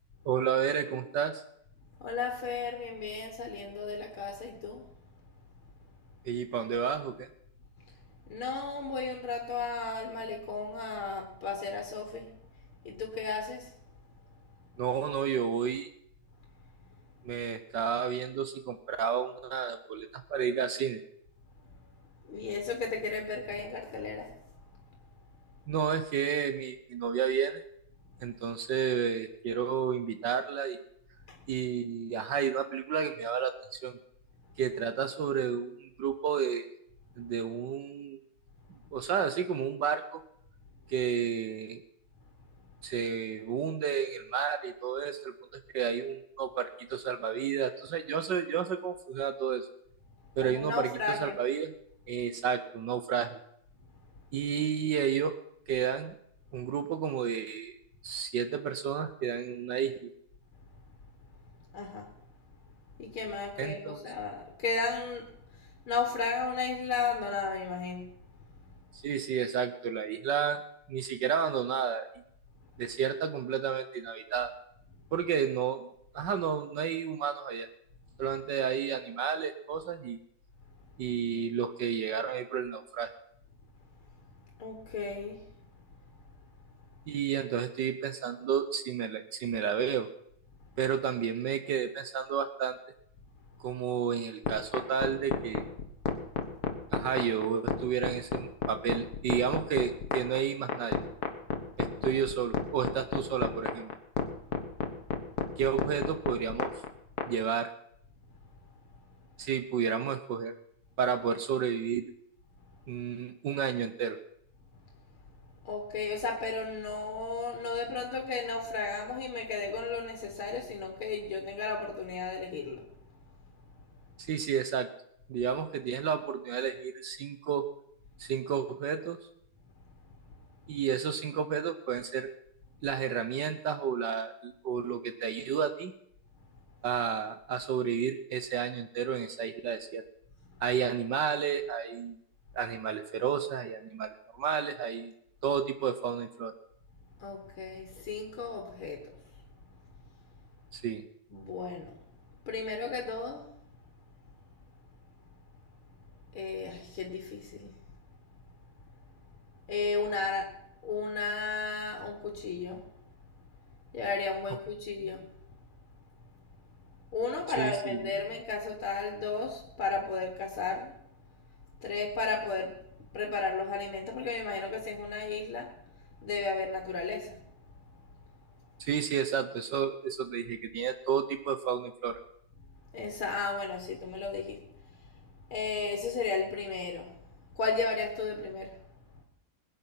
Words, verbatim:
Hola, Bere, ¿cómo estás? Hola Fer, bien, bien, saliendo de la casa, ¿y tú? ¿Y para dónde vas o qué? No, voy un rato al malecón a pasear a Sofi. ¿Y tú qué haces? No, no, yo voy, me estaba viendo si compraba unas boletas para ir al cine. ¿Y eso que te quiere ver que hay en cartelera? No, es que mi, mi novia viene, entonces eh, quiero invitarla y, y ajá, hay una película que me llama la atención, que trata sobre un grupo de, de un, o sea, así como un barco que se hunde en el mar y todo eso. El punto es que hay unos barquitos salvavidas. Entonces, yo no sé, yo no sé cómo funciona todo eso, pero hay Como un unos barquitos naufragio. salvavidas, exacto, un naufragio. Y ellos quedan, un grupo como de siete personas quedan en una isla. Ajá. ¿Y qué más? Que, o Entonces, sea, quedan naufragan en una isla abandonada, me imagino. sí, sí, exacto, la isla ni siquiera abandonada, desierta, completamente inhabitada, porque no, ajá, no, no hay humanos allá, solamente hay animales, cosas y y los que llegaron ahí por el naufragio. Ok. Y entonces estoy pensando si me la, si me la veo, pero también me quedé pensando bastante como en el caso tal de que, ajá, yo estuviera en ese papel y digamos que, que no hay más nadie, estoy yo solo, o estás tú sola, por ejemplo. ¿Qué objetos podríamos llevar si pudiéramos escoger para poder sobrevivir mm, un año entero? Ok, o sea, pero no, no de pronto que naufragamos y me quedé con lo necesario, sino que yo tenga la oportunidad de elegirlo. Sí, sí, exacto. Digamos que tienes la oportunidad de elegir cinco, cinco objetos y esos cinco objetos pueden ser las herramientas o, la, o lo que te ayuda a ti a, a sobrevivir ese año entero en esa isla desierta. Hay animales, hay animales feroces, hay animales normales, hay todo tipo de fauna y flora. Ok, cinco objetos. Sí. Bueno, primero que todo, eh, ay, qué difícil. Eh, una, una, un cuchillo. Llevaría un buen Oh, cuchillo. Uno para sí, sí. defenderme en caso tal, dos para poder cazar, tres para poder preparar los alimentos, porque me imagino que si es una isla debe haber naturaleza. Sí, sí, exacto. Eso, eso te dije, que tiene todo tipo de fauna y flora. Esa, ah, bueno, sí, tú me lo dijiste. Eh, ese sería el primero. ¿Cuál llevarías tú de primero?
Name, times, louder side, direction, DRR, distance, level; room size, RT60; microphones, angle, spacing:
voice 1, 0.2-1.4 6.2-7.3 14.8-15.9 17.2-21.0 25.7-27.6 28.2-30.8 31.5-34.0 34.6-36.7 37.2-38.2 38.9-40.2 40.9-41.8 42.8-49.7 50.4-51.7 52.1-53.4 54.3-55.4 55.7-56.1 56.5-57.7 58.0-60.1 63.6-64.1 68.9-70.6 70.9-72.2 72.8-74.5 75.1-75.9 76.1-77.7 78.2-80.2 81.0-83.1 87.1-90.1 90.8-92.8 93.6-95.7 96.9-101.0 101.8-103.9 105.6-106.7 107.3-107.7 109.4-110.5 111.0-112.1 112.9-114.2 124.2-124.9 125.3-127.7 128.2-129.2 130.7-132.3 132.8-135.9 136.8-140.0 140.6-142.2 142.5-145.1 145.4-146.5 150.7-151.0 165.0-165.1 167.6-168.0 178.8-182.2, right 8 dB, 65° right, 10 dB, 1.4 m, -31 dB
voice 2, 2.0-4.8 8.2-12.3 12.8-13.7 22.2-24.3 31.3-31.4 50.4-51.4 61.7-62.0 63.0-65.3 65.6-68.1 84.6-85.4 102.0-102.1 115.6-122.8 147.2-149.0 151.3-151.9 152.5-153.5 156.3-157.7 159.7-160.5 160.8-162.8 163.9-165.3 167.1-171.0 171.8-172.7 173.1-175.7 176.2-177.4 182.9-184.6 185.5-187.1 187.6-188.8, left 4 dB, 85° left, 3 dB, 2.6 m, -34 dB
sound 1, 94.4-107.3, left 7 dB, 50° left, 1.7 m, -30 dB
21.0 x 9.4 x 5.6 m, 0.71 s
omnidirectional pair, 2.2 m